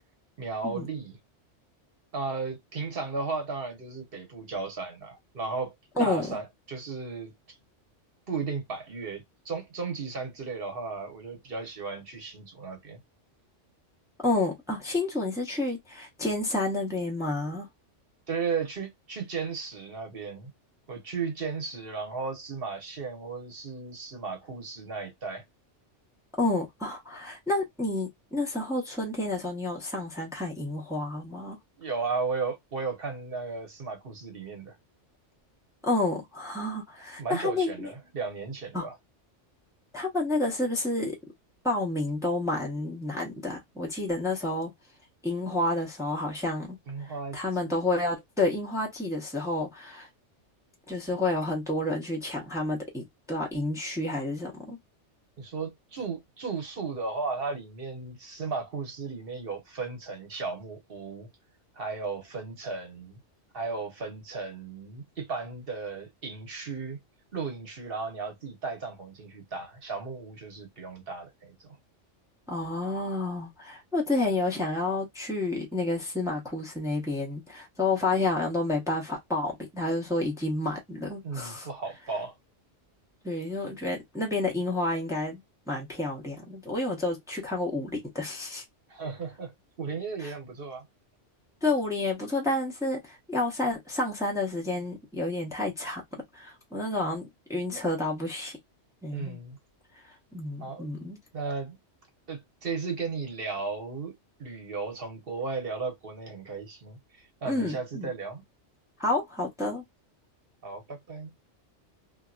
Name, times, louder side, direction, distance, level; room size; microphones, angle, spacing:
voice 1, 0.4-1.2 2.1-7.3 8.3-13.0 18.3-20.5 20.9-25.4 31.8-34.8 37.2-39.0 46.9-47.4 55.4-61.3 61.7-63.2 63.5-67.0 67.3-71.8 81.2-82.3 88.9-90.9 99.1-99.6 100.6-100.9 101.3-101.8 102.3-108.4 110.6-111.3, right 4 dB, 50° right, 1.3 m, -35 dB
voice 2, 6.0-6.4 14.2-17.7 26.4-31.6 35.8-37.9 38.7-38.9 39.9-41.1 41.6-44.7 45.2-46.8 47.0-50.1 50.9-54.8 72.5-81.7 83.2-85.4 85.7-88.6 90.2-90.3 91.6-98.6 99.0-99.4 100.3-101.2 107.4-108.1 109.0-109.8, left 2 dB, 5° right, 1.0 m, -30 dB
2.9 x 2.8 x 2.4 m
omnidirectional pair, 1.2 m